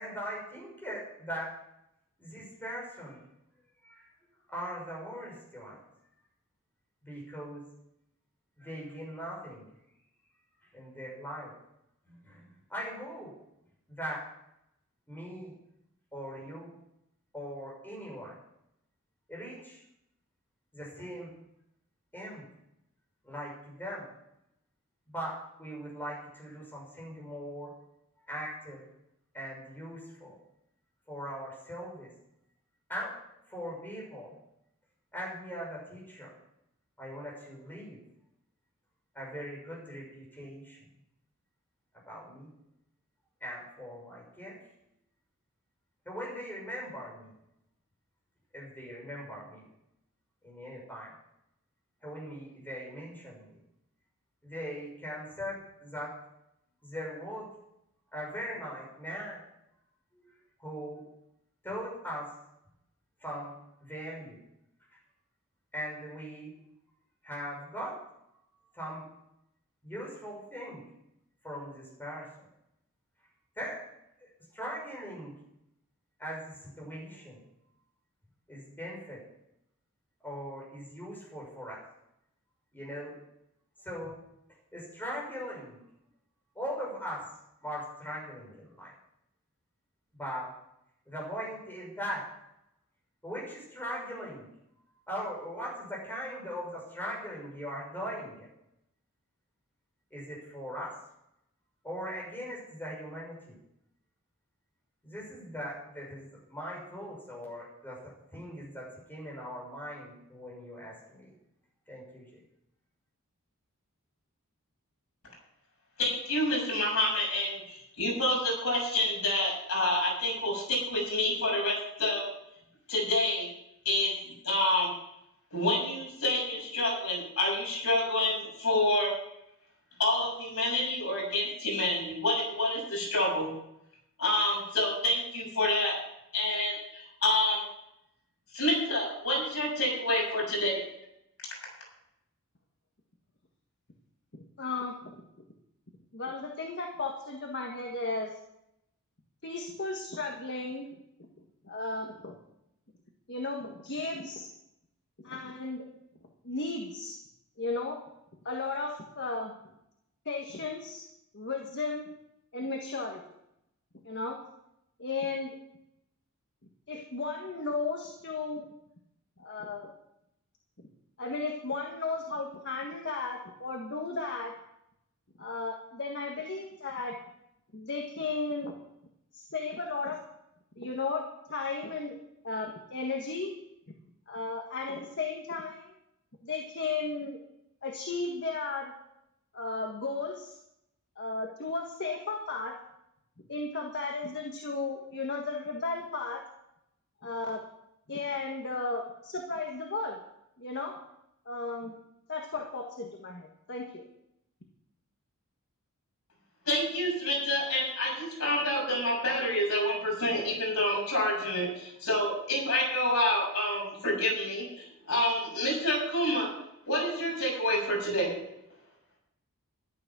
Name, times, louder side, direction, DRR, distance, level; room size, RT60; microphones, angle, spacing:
voice 1, 0.0-1.6 2.2-3.2 3.8-4.0 4.5-5.8 7.0-7.7 8.6-9.7 10.7-11.5 12.0-12.4 12.7-13.3 13.9-14.3 15.1-15.5 16.1-16.7 17.3-18.4 19.3-19.8 20.7-21.3 22.1-22.4 23.2-24.1 25.1-27.8 28.3-28.8 29.3-30.4 31.1-32.1 32.9-33.1 33.5-34.3 35.1-36.3 37.0-38.0 39.1-40.8 42.1-42.5 43.4-44.6 46.0-47.3 48.5-49.7 50.4-51.1 52.0-53.6 54.4-56.2 56.8-57.5 58.1-59.4 60.1-60.3 60.6-61.0 61.6-62.3 63.2-63.5 63.8-64.4 65.7-66.5 67.2-68.0 68.7-69.0 69.8-70.9 71.4-72.3 73.6-73.8 74.2-75.4 76.2-77.4 78.5-79.2 80.2-81.8 82.7-83.2 83.8-84.2 84.7-85.8 86.5-87.3 87.6-88.9 90.1-90.6 91.1-92.3 93.2-94.5 95.1-98.5 100.1-101.0 101.8-103.6 105.0-111.3 111.9-112.4, equal, 10° left, -4 dB, 6.5 m, -40 dB
voice 2, 116.0-122.2 122.9-123.5 123.9-124.1 124.4-124.9 125.5-129.1 130.0-133.5 134.2-136.0 136.3-137.6 138.5-140.8 206.7-216.5 216.9-218.3, left 1 dB, 80° left, -2 dB, 7.3 m, -28 dB
voice 3, 144.6-145.2 146.1-148.3 149.4-150.9 151.6-152.3 153.3-154.5 155.2-155.8 156.4-157.2 157.6-158.0 158.4-159.5 160.2-161.1 161.3-162.1 162.5-163.2 164.0-164.4 165.0-165.5 166.9-168.6 169.4-169.9 171.2-174.5 175.4-177.1 177.7-178.7 179.3-180.2 180.8-182.2 182.4-183.5 184.3-185.9 186.4-187.4 187.8-188.9 189.5-190.6 191.2-192.7 193.5-196.4 197.2-197.6 198.1-200.2 200.6-200.9 201.4-201.9 202.3-204.0, left 3 dB, 55° left, 2 dB, 1.6 m, -34 dB
13.5 x 12.0 x 6.2 m, 0.81 s
head